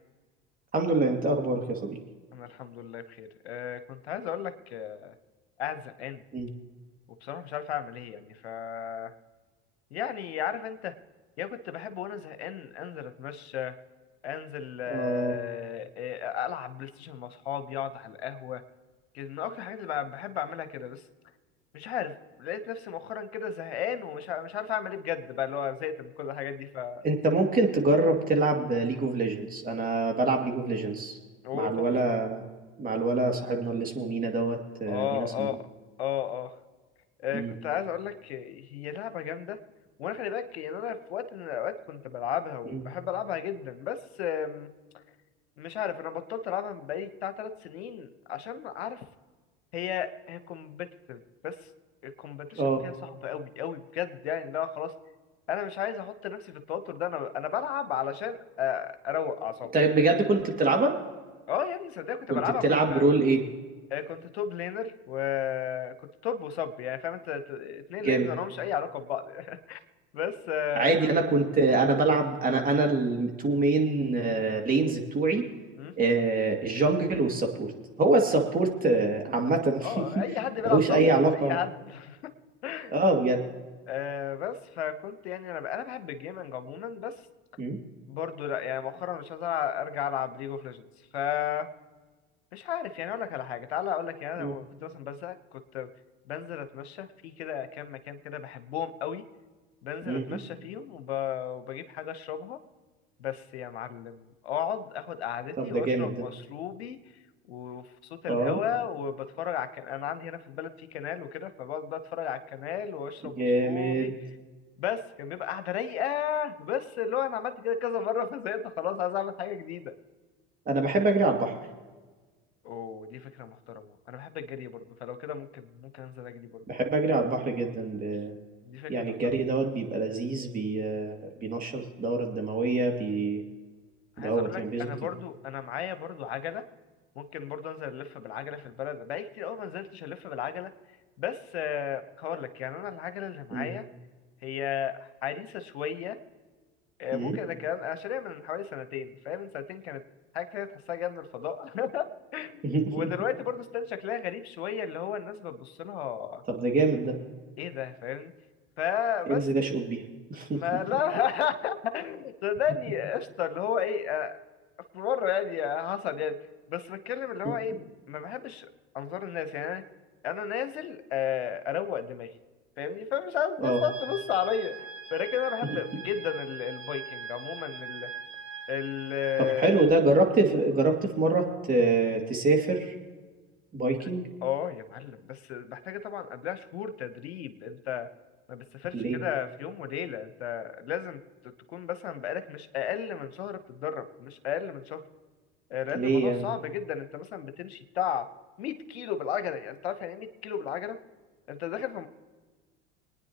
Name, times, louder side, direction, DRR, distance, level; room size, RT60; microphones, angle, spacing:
voice 1, 0.7-2.0 6.3-6.5 14.9-15.3 27.0-31.2 31.5-32.4 32.8-35.5 37.3-37.5 42.7-42.8 52.6-52.8 59.7-61.0 62.3-63.4 68.0-68.3 70.8-75.5 76.0-77.7 78.0-80.2 80.6-81.6 82.9-83.4 87.6-87.8 94.4-94.5 100.1-100.4 105.6-106.1 108.3-108.6 113.2-114.1 120.7-121.6 126.7-128.3 128.9-133.4 134.2-134.9 143.5-143.7 147.1-147.4 152.6-152.9 156.5-157.2 159.3-160.0 160.3-160.6 167.4-167.5 173.6-173.8 179.4-182.9 183.7-184.3 188.9-189.2 195.9-196.5, right 2 dB, 25° right, 3 dB, 2.3 m, -25 dB
voice 2, 2.3-5.1 5.6-6.2 7.2-9.1 9.9-11.0 11.4-13.8 14.2-18.6 19.1-21.0 21.7-27.0 31.4-32.2 34.9-35.7 36.0-36.5 37.2-39.6 40.0-44.7 45.6-49.0 49.7-51.6 52.0-54.9 55.5-59.7 61.5-63.0 63.9-65.9 66.2-69.8 70.1-71.2 75.8-75.9 79.8-81.1 81.4-82.3 82.6-82.9 83.9-87.2 88.1-90.8 91.1-91.7 92.5-95.9 96.3-99.2 99.8-102.6 103.2-107.0 107.5-114.1 114.8-119.9 122.6-126.6 128.6-129.0 134.2-136.6 137.2-140.7 141.2-143.9 144.4-146.2 147.0-150.0 150.3-152.1 152.3-156.4 157.6-158.3 158.8-159.4 160.5-164.3 164.9-166.4 166.7-168.7 168.9-169.8 170.2-172.3 172.8-178.1 178.7-179.7 184.0-184.1 184.4-188.1 188.5-191.2 191.7-195.0 195.7-198.3 198.6-201.0 201.5-202.1, left 9 dB, 85° left, 10 dB, 0.9 m, -34 dB
sound 1, 173.6-179.9, right 5 dB, 80° right, 3.2 m, -41 dB
24.0 x 9.7 x 2.9 m, 1.3 s
hypercardioid pair, 80°, 31 cm